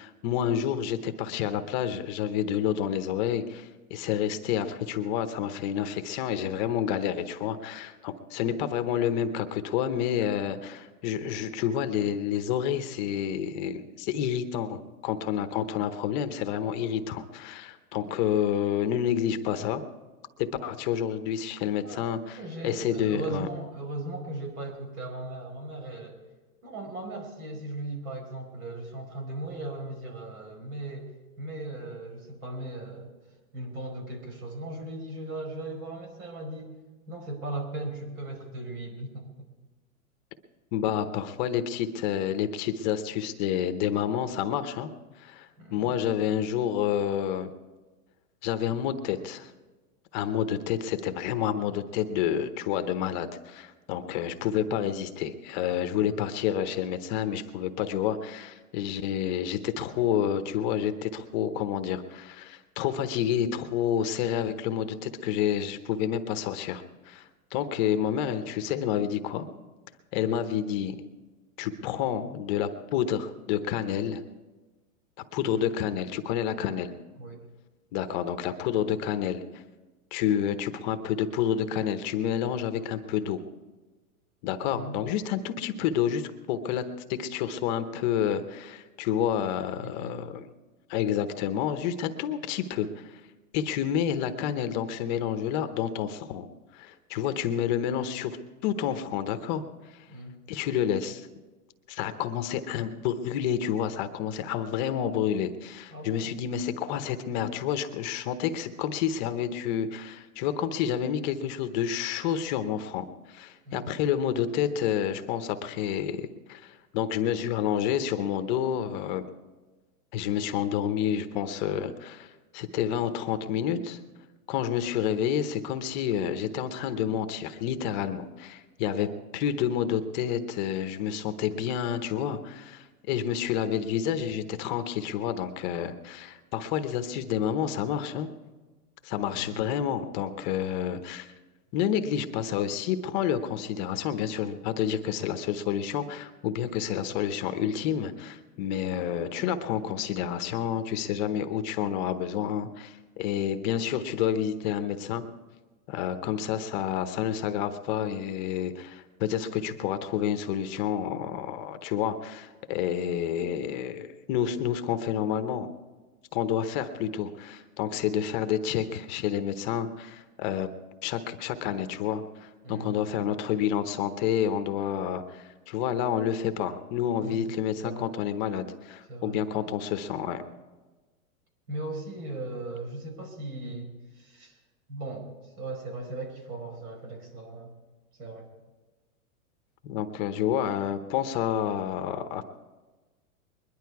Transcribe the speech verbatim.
Moi, un jour, j'étais parti à la plage, j'avais de l'eau dans les oreilles et c'est resté après, tu vois, ça m'a fait une infection et j'ai vraiment galéré, tu vois. Donc, ce n'est pas vraiment le même cas que toi, mais euh, je, je- tu vois, les, les oreilles, c'est, c'est irritant. Quand on a, quand on a un problème, c'est vraiment irritant. Donc, euh, ne néglige pas ça. T'es parti aujourd'hui chez le médecin, J'ai, essaie de... ouais. heureusement, heureusement que j'ai pas écouté à ma mère. Ma mère, elle- non, ma mère, si, si je lui dis par exemple, euh, je suis en train de mourir, elle va me dire, euh, mais, mais, euh, je sais pas, mais euh, une bande ou quelque chose. Non, je lui ai dit, je vais, je vais aller voir un médecin. Elle m'a dit, non, c'est pas la peine, tu peux mettre de l'huile. Bah, parfois, les petites, euh, les petites astuces des, des mamans, ça marche, hein. Moi, j'avais un jour, euh, j'avais un mot de tête. Un mot de tête, c'était vraiment un mot de tête de, tu vois, de malade. Donc, euh, je pouvais pas résister. Euh, je voulais partir chez le médecin, mais je pouvais pas, tu vois. J'ai, j'étais trop, euh, tu vois, j'étais trop, comment dire, trop fatigué, trop serré avec le mot de tête que j'ai, je pouvais même pas sortir. Donc, et ma mère, elle, tu sais, elle m'avait dit quoi? Elle m'avait dit, tu prends de la poudre de cannelle, la poudre de cannelle, tu connais la cannelle. Oui. D'accord, donc la poudre de cannelle. Tu, euh, tu prends un peu de poudre de cannelle, tu mélanges avec un peu d'eau. D'accord? Donc juste un tout petit peu d'eau, juste pour que la texture soit un peu, euh, tu vois, euh, exactement, juste un tout petit peu. Et tu mets la cannelle, donc ce mélange-là, dans ton front. Tu vois, tu mets le mélange sur tout ton front, d'accord? Mhm. Et tu le laisses. Ça a commencé à brûler, tu vois, ça a commencé à vraiment brûler. Ah Je me suis bon? dit, mais c'est quoi cette merde? Tu vois, je, je sentais que c'est comme si ça avait du, tu vois, comme si j'avais mis quelque chose de chaud sur mon front. Et après le mot de tête, euh, je pense après, donc je me suis allongé sur mon dos, euh, et je me suis endormi, je pense, euh, c'était vingt ou trente minutes. Quand je me suis réveillé, c'est comme si euh, j'étais en train de mentir, littéralement. Il y avait plus de maux de tête, euh, je me sentais bien, tu vois. Et je me suis lavé le visage et j'étais tranquille, tu vois. Donc, euh, parfois, les astuces des mamans, ça marche, hein. Ça marche vraiment. Donc, euh, ne néglige pas ça aussi. Prends-le en considération. Bien sûr, je ne vais pas te dire que c'est la seule solution ou bien que c'est la solution ultime, mais euh, tu la prends en considération. Tu sais jamais où tu en auras besoin. Et bien sûr, tu dois visiter un médecin. Euh, comme ça, ça, ça ne s'aggrave pas et peut-être que tu pourras trouver une solution, euh, tu vois. Et nous, nous, ce qu'on fait normalement, ce qu'on doit faire plutôt, donc c'est de faire des checks chez les médecins euh, chaque, chaque année, tu vois. Donc on Mhm. doit faire notre bilan de santé, on doit, tu vois, là on le fait pas. Nous, on visite le médecin quand on est malade C'est ou vrai. bien quand on se sent, ouais. Mais aussi, euh, je sais pas si... Bon, c'est vrai, c'est vrai, c'est vrai qu'il faut avoir ce réflexe-là, hein. C'est vrai. Donc, euh, tu vois, euh, pense à, à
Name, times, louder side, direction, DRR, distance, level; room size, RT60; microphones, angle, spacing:
voice 1, 0.0-19.8 20.4-23.5 40.7-44.9 45.2-47.5 48.4-49.5 50.1-69.5 70.1-71.0 71.6-74.2 75.3-76.9 77.9-79.6 80.1-83.4 84.4-90.5 90.9-93.2 93.5-96.4 96.7-98.4 98.6-99.6 99.9-100.0 100.5-101.3 101.9-119.2 120.1-124.0 124.5-138.3 139.0-141.3 141.7-155.2 155.9-165.7 166.3-170.7 171.0-180.4 189.8-192.4, left 9 dB, 30° left, 10 dB, 0.8 m, -29 dB
voice 2, 22.4-26.2 26.6-31.1 31.4-33.1 33.5-36.7 37.1-39.5 45.6-46.0 70.2-70.5 75.4-75.6 77.2-77.5 80.4-80.5 84.7-85.0 89.7-90.3 100.1-100.4 105.9-106.3 113.6-114.1 128.8-129.2 139.3-139.6 172.6-173.4 177.2-177.5 177.8-178.1 179.1-179.4 181.7-184.6 184.9-187.7 188.2-188.5, right 2 dB, 85° right, 4 dB, 5.0 m, -38 dB
21.5 x 11.5 x 4.7 m, 1.2 s
hypercardioid pair, 145°, 44 cm